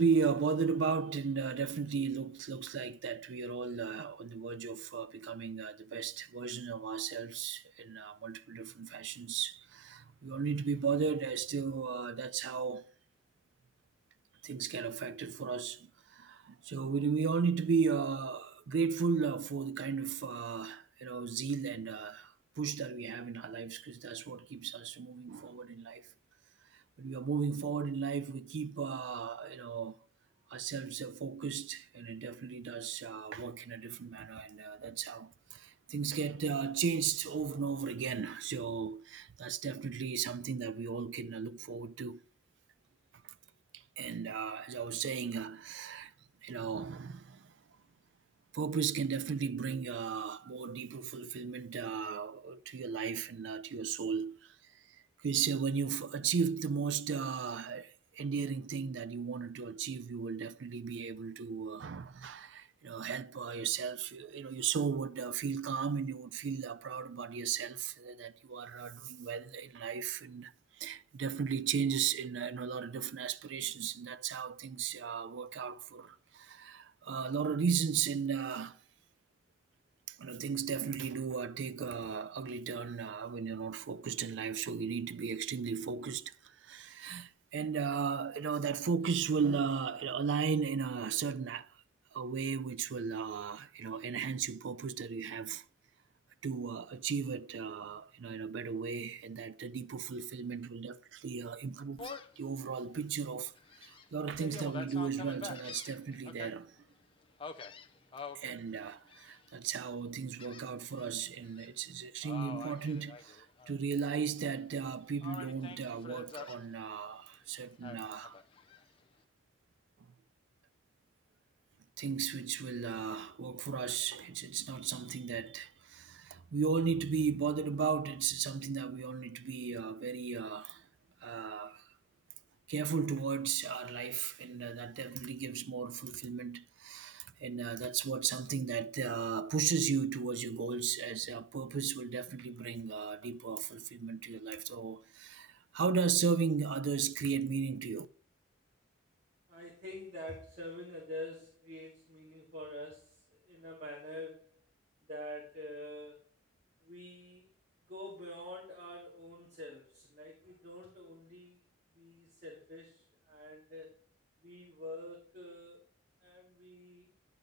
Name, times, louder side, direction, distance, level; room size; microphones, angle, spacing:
voice 1, 0.0-12.9 14.4-26.1 27.0-30.0 30.5-42.2 43.7-46.1 46.4-47.5 48.5-54.6 55.2-70.5 70.8-78.8 80.1-91.7 92.1-95.6 96.4-103.5 103.8-106.7 108.3-118.4 122.0-130.8 131.2-131.9 132.7-148.1, right 6 dB, 65° right, 0.4 m, -35 dB
Gull seagull, 102.0-102.4 102.9-103.0 103.5-106.5 107.4-108.5 109.1-109.5 110.4-111.1 111.4-111.7 112.2-113.8 114.1-114.8 115.2-116.6 117.8-118.8, left 4 dB, 25° left, 0.5 m, -46 dB
voice 2, 149.5-154.5 155.1-156.3 156.8-157.5 157.9-161.6 161.9-163.9 164.4-165.8 166.2-167.1, left 1 dB, 35° right, 1.9 m, -46 dB
10.5 x 4.0 x 5.0 m
head